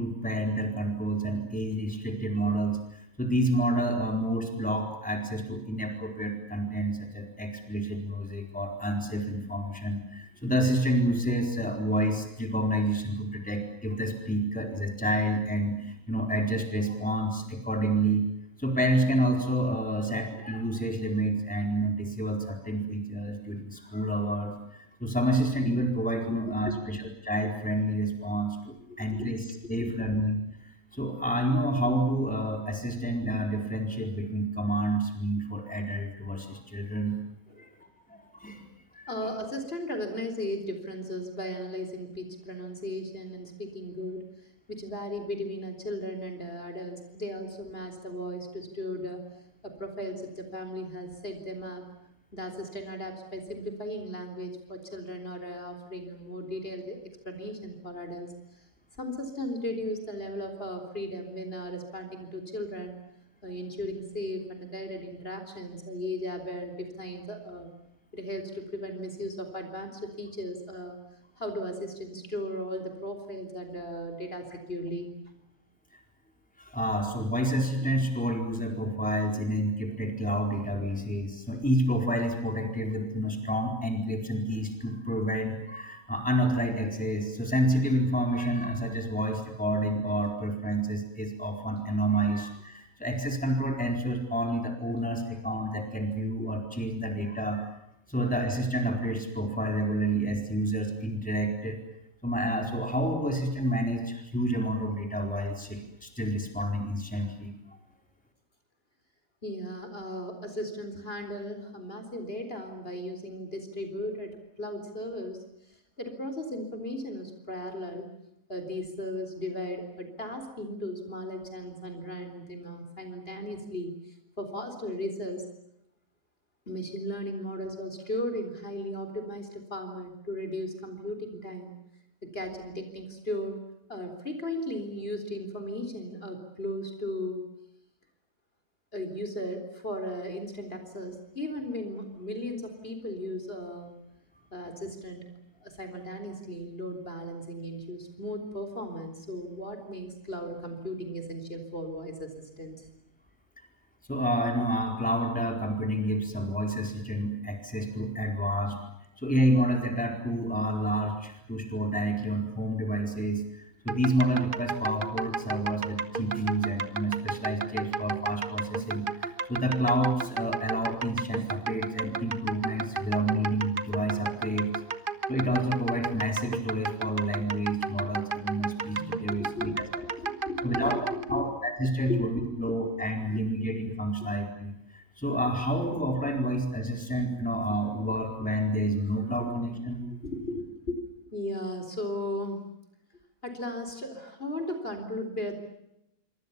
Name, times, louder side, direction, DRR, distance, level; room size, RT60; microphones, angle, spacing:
voice 1, 0.0-18.3 18.6-30.4 30.9-37.2 38.1-38.7 38.9-39.1 76.6-97.7 98.1-101.8 102.2-107.6 154.1-158.8 159.2-163.4 163.8-174.7 175.3-179.8 180.6-181.0 181.3-190.1, right 1 dB, 5° left, 3 dB, 4.4 m, -29 dB
voice 2, 28.9-29.3 29.8-29.9 37.5-37.7 39.1-44.2 44.7-49.2 49.6-51.8 52.3-57.0 57.2-58.3 59.0-62.9 63.4-67.7 68.1-71.0 71.4-75.1 109.4-115.4 116.0-118.1 118.5-123.9 124.4-125.5 126.7-131.7 132.2-133.6 133.9-137.5 138.9-144.0 144.5-145.3 145.6-152.3 152.6-152.8 179.3-181.5 182.1-182.5 189.4-189.5 190.2-191.0 191.3-192.6 193.4-195.6, left 1 dB, 45° left, 6 dB, 4.2 m, -36 dB
sound 1, 163.9-181.2, right 4 dB, 40° right, 1.5 m, -33 dB
27.0 x 25.5 x 7.1 m, 0.83 s
omnidirectional pair, 1.4 m